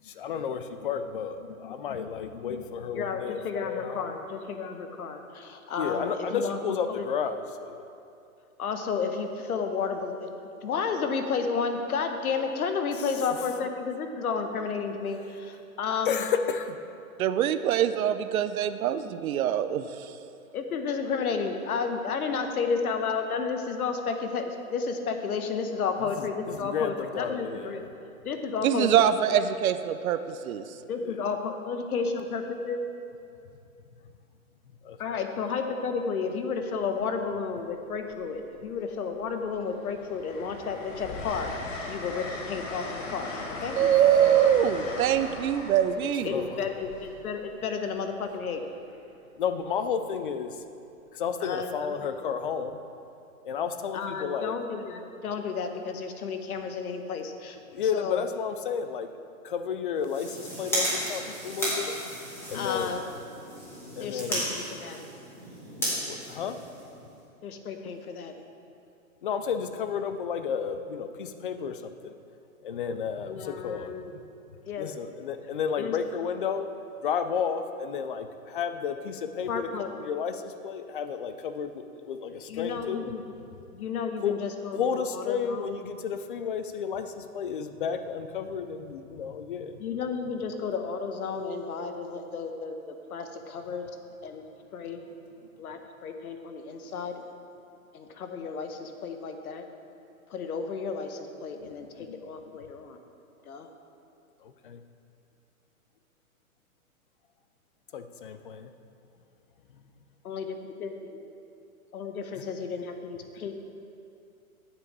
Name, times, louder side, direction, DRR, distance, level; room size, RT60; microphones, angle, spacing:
voice 1, 0.0-4.2 5.8-7.8 16.1-16.8 26.2-27.8 31.0-31.2 34.8-35.2 43.8-43.9 44.8-44.9 46.2-46.6 49.4-50.6 51.1-52.8 53.5-54.5 57.7-59.1 59.4-62.0 62.5-63.0 64.0-64.5 66.1-66.6 69.2-72.1 72.6-74.0 74.8-76.7 77.0-83.1 84.2-84.3 84.8-89.8 101.6-102.2 104.4-104.8 107.9-108.7, left 6 dB, 40° left, 9 dB, 0.4 m, -32 dB
voice 2, 2.9-6.6 6.9-7.1 8.6-16.2 20.5-27.8 28.2-29.5 30.9-32.8 35.0-41.5 41.9-43.3 43.6-43.8 46.2-48.6 51.4-51.9 53.9-57.6 57.9-58.2 62.5-63.0 64.0-65.0 67.4-68.3 73.3-74.1 74.6-74.9 75.8-76.0 79.5-79.9 82.5-83.2 83.7-85.8 89.8-93.9 94.2-94.4 94.7-95.1 95.6-97.2 97.9-99.6 100.3-103.0 103.4-103.7 110.2-111.1 111.9-113.5, left 5 dB, 80° left, 6 dB, 1.1 m, -32 dB
voice 3, 17.2-19.9 28.6-30.6 43.8-46.3, right 10 dB, 75° right, 11 dB, 0.6 m, -24 dB
Train, 36.6-36.7 38.0-38.8 39.2-47.9 49.5-49.8, left 2 dB, 60° left, 1.5 m, -39 dB
sound 1, 59.9-67.2, equal, 5° left, 1.9 m, -34 dB
8.7 x 7.2 x 4.7 m, 2.6 s
hypercardioid pair, 150°, 43 cm